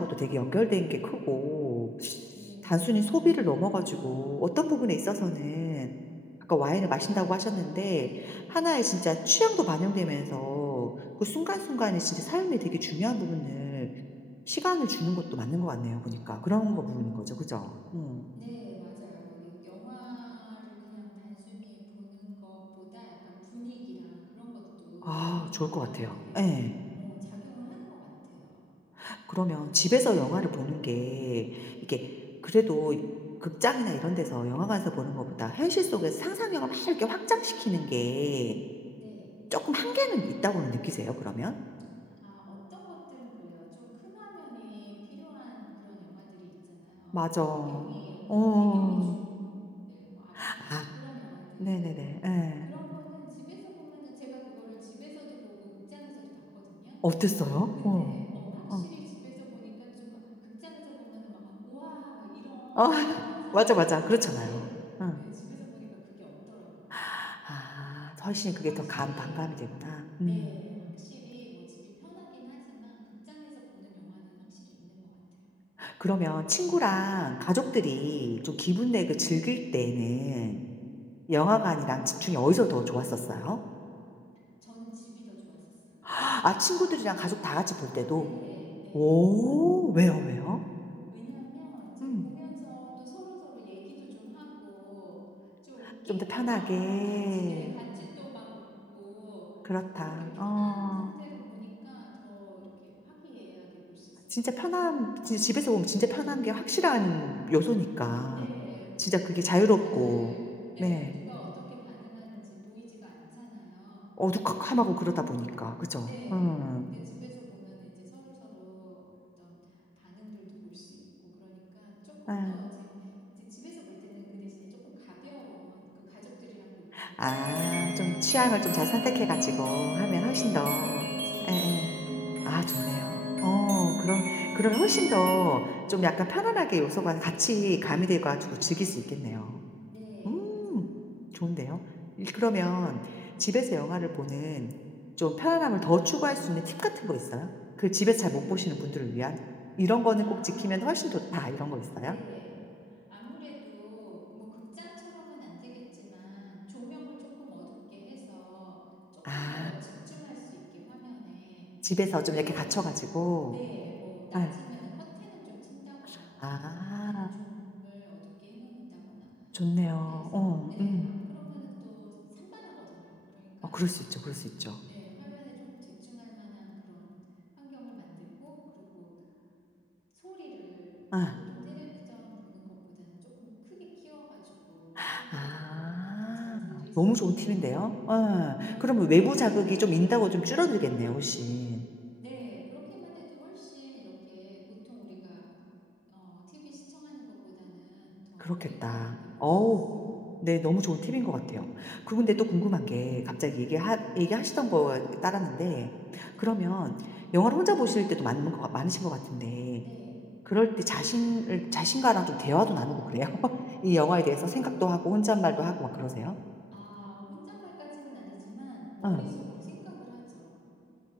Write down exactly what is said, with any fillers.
도 되게 연결된 게 크고 단순히 소비를 넘어 가지고 어떤 부분에 있어서는 아까 와인을 마신다고 하셨는데 하나의 진짜 취향도 반영되면서 그 순간순간이 진짜 삶에 되게 중요한 부분을 시간을 주는 것도 맞는 것 같네요 보니까. 그런 거 부분인 거죠. 그죠? 음. 네 맞아요. 이 영화를 그냥 단순히 보는 것보다 약간 분위기랑 그런 것도 아 좋을 것 같아요. 영화를 예. 어 작용을 하는 것 같아요. 그러면 집에서 영화를 보는 게 이게 그래도 극장이나 이런 데서 영화관에서 보는 것보다 현실 속에서 상상력을 막 이렇게 확장시키는 게 네. 쪼끔 한계는 있다고는 느끼세요 그러면? 아 어떤 것들은 그래요. 좀 큰 화면이 필요한 그런 영화들이 있잖아요. 맞아. 뭐 배경이 어떤 배경이 어. 중요한 뭐 아 아ction 그런 영화들. 네네네. 예. 그런 거는 집에서 보면은 제가 그거를 집에서도 보고 극장에서도 봤거든요. 어땠어요? 근데 어. 어 확실히 어. 집에서 보니까 좀 극장에서 보면은 막 "우와." 막 아 이런 맞아, 맞아. 상상력인데 그렇잖아요. 예 어. 집에서 보니까 그게 없더라고요. 아 훨씬 그게 더 감 확실히 반감이 되구나. 네 음. 확실히 뭐 집이 편하긴 하지만 극장에서 보는 영화는 확실히 있는 것 같아요. 그러면 친구랑 가족들이 좀 기분 내고 즐길 때는 영화관이랑 집중이 어디서 더 좋았었어요? 저는 집이 더 좋았었어요. 아 친구들이랑 가족 다 같이 볼 때도? 네 네. 오 왜요, 왜요? 왜냐하면 이제 음. 보면서 또 서로서로 얘기도 좀 하고 좀 좀 더 웃기고 막 같이 네 편하게 같이 또 막 웃고 그렇게 그렇다. 편한 어. 상태로 보니까 더 이렇게 화기애애하게 볼 수 진짜 있었어요. 편한 진짜 집에서 보면 진짜 편한 게 확실한 요소니까. 네. 진짜 그게 자유롭고 누구를 예 네. 누가 어떻게 반응하는지 보이지가 않잖아요. 어두컴컴하고 그러다 보니까. 그죠? 네. 근데 음. 집에서 보면은 이제 서로서로 어떤 반응들도 볼 수 있고 그러니까 쪼끔 더 예. 재 이제 집에서 볼 때는 그 대신에 쪼끔 가벼운 그 가족들이랑 볼 때는 아 좀 취향을 좀 잘 선택해 가지고 하면 훨씬 더 네 예예. 재밌어요. 아 좋네요. 어 그럼 그러면 훨씬 더 좀 약간 편안하게 요소가 같이 가미돼 가지고 즐길 수 있겠네요. 네 맞아요. 음 좋은데요. 이 그러면 집에서 영화를 보는 좀 편안함을 더 추구할 수 있는 팁 같은 거 있어요? 그 집에서 잘 못 보시는 분들을 위한? '이런 거는 꼭 지키면 훨씬 좋다.' 이런 거 있어요? 네. 아무래도 뭐 극장처럼은 안 되겠지만 조명을 쪼끔 어둡게 해서 쪼끔 더 아. 집중할 수 있게 화면에 집에서 좀 이렇게 갇혀 그리고 가지고 네 뭐 예. 낮이면은 커튼을 좀 친다거나 아니면은 아. 조명을 어둡게 해 놓는다거나 그렇게 좋네요. 해서 어 네 음. 그러면은 또 산만하거든요. 어 그러니까 그럴 수 있죠, 그럴 수 있죠. 예 화면에 좀 집중할 만한 그런 환경을 만들고 그리고 소리를 예. 보통 텔레비전 보는 것보다는 쪼끔 크게 키워 가지고 소리를 더 잘 아 들을 수 너무 좋은 있게 팁인데요. 예. 그러면 네. 외부 자극이 좀 인다고 좀 줄어들겠네요 훨씬. 네. 그렇게만 해도 훨씬 이렇게 보통 우리가 어 티비 시청하는 것보다는 더 그렇겠다. 원활하게 볼 수 있어요. 어우 네 너무 좋은 팁인 것 같아요. 그 근데 또 궁금한 게 갑자기 얘기하 얘기하시던 거에 따랐는데 그러면 영화를 혼자 보실 때도 많은 것 많으신 것 같은데 네. 그럴 때 자신을 자신과랑 좀 대화도 나누고 그래요? 이 영화에 대해서 생각도 하고 혼잣말도 하고 막 그러세요? 아 혼잣말까지는 아니지만 어. 머릿속으로 생각을 하죠.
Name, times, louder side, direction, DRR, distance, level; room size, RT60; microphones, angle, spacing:
voice 1, 0.0-2.2 2.6-5.9 6.5-10.9 11.2-13.9 14.5-18.3 25.1-26.7 29.0-32.1 32.4-33.0 33.4-38.6 39.5-41.6 47.1-47.8 48.3-49.2 50.3-50.9 51.6-52.7 57.0-58.1 58.7-58.8 62.8-63.2 63.5-64.7 65.0-65.2 66.9-70.6 75.8-80.6 81.3-83.6 86.0-88.3 88.9-90.6 92.0-92.2 96.1-97.7 99.7-101.1 104.3-108.5 109.0-110.3 110.8-111.2 114.2-116.9 122.3-122.6 126.9-131.0 131.5-131.9 132.5-139.6 140.2-140.9 141.4-141.8 142.2-144.7 145.2-147.5 147.8-149.4 149.8-152.2 159.2-159.7 161.8-163.5 164.3-164.5 166.4-167.3 169.5-171.1 173.7-174.8 181.1-181.3 185.0-191.8 198.4-199.1 199.4-199.8 200.4-209.9 210.5-213.5 213.8-216.4 219.0-219.2, left 1 dB, 15° left, 9 dB, 0.3 m, -28 dB
voice 2, 2.3-2.9 8.0-8.2 18.4-26.4 27.0-28.6 31.7-31.9 39.0-39.3 42.1-49.2 49.9-52.0 52.6-57.0 57.7-64.6 65.1-67.1 68.4-69.4 70.2-75.5 79.1-79.3 84.6-86.0 88.1-89.3 91.1-98.6 98.9-99.5 99.8-104.7 108.3-114.1 116.0-116.5 116.8-119.1 119.4-128.7 130.1-132.0 132.7-133.2 133.8-134.2 139.9-141.1 150.2-151.0 152.0-152.6 152.9-158.8 159.1-161.7 162.3-162.7 163.5-167.5 167.8-169.3 169.8-173.8 174.9-177.2 177.6-179.1 180.1-181.0 181.3-185.9 186.2-187.8 188.7-188.8 189.2-190.3 192.2-195.5 196.1-200.3 203.9-204.0 206.3-206.5 209.8-210.2 216.7-220.6, equal, 35° left, -6 dB, 2.4 m, -47 dB
sound 1, 127.2-135.4, equal, 10° right, 1.1 m, -32 dB
12.0 x 9.9 x 3.0 m, 2.7 s
head